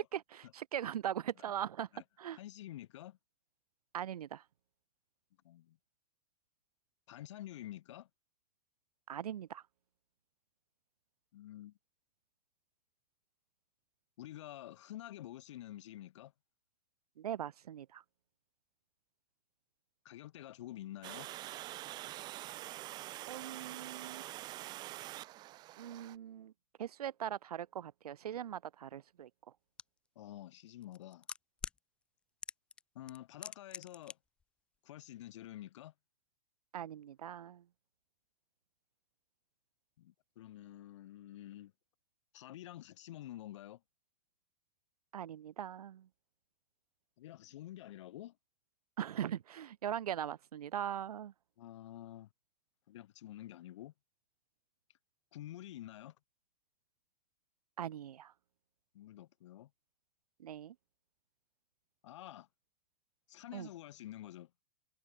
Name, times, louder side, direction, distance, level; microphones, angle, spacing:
voice 1, 0.0-1.9 2.2-2.4 3.9-4.4 9.1-9.6 17.2-18.0 23.3-24.2 25.8-26.5 26.8-29.3 36.7-37.6 45.1-46.1 49.0-51.3 57.8-58.3 60.4-60.7 63.5-63.7, right 10 dB, 90° right, 3.0 m, -40 dB
voice 2, 2.4-3.2 5.4-5.8 7.1-8.1 11.3-11.8 14.2-16.3 20.0-21.3 30.2-31.3 32.9-34.2 34.8-35.9 40.0-41.7 42.3-43.8 47.2-48.4 51.6-52.3 52.9-53.9 55.3-56.2 58.9-59.7 62.0-62.5 63.3-64.5, left 13 dB, 50° left, 6.0 m, -49 dB
Water, 21.0-26.2, right 16 dB, 20° right, 4.6 m, -45 dB
sound 1, 29.8-29.9 30.8-31.8 32.4-32.8 33.1-34.1 34.4-34.5, left 5 dB, 5° left, 0.4 m, -43 dB
supercardioid pair, 175°, 19 cm